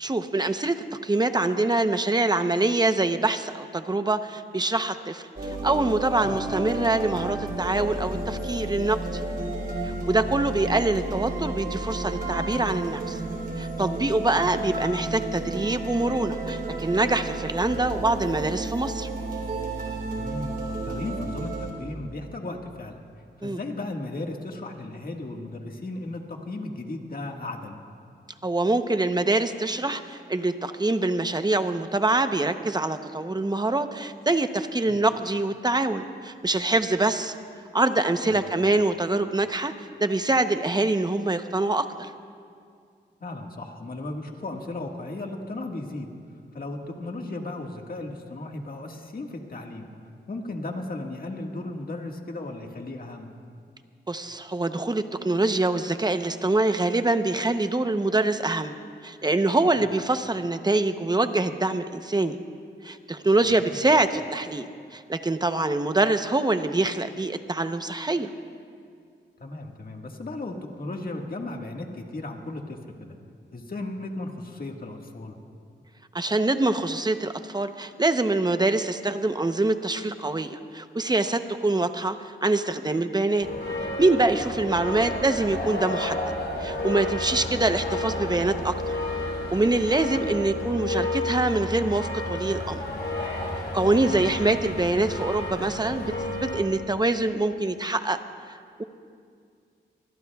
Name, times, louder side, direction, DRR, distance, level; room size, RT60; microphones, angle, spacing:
voice 1, 0.0-9.2 10.1-13.2 13.6-19.1 23.4-23.6 28.4-37.3 37.7-42.1 54.1-58.7 59.0-62.4 62.8-64.6 64.9-68.3 76.1-83.5 84.0-86.2 86.6-89.0 89.5-92.8 93.7-96.1 96.4-98.2 98.5-98.8, right 2 dB, 20° right, 8 dB, 0.8 m, -25 dB
Backround Soundtrack, 5.4-21.7, right 2 dB, 50° right, 3.4 m, -32 dB
voice 2, 20.1-23.0 23.4-27.8 34.9-35.0 38.3-38.6 43.2-46.1 46.5-49.9 50.3-53.3 59.8-59.9 63.4-63.9 69.4-73.1 73.5-75.4 87.4-87.6 94.0-94.3, left 2 dB, 50° left, 2 dB, 1.7 m, -36 dB
sound 1, 83.4-96.7, left 1 dB, 65° left, 3.6 m, -31 dB
24.5 x 20.5 x 2.4 m, 2.3 s
wide cardioid pair, 75°, 19 cm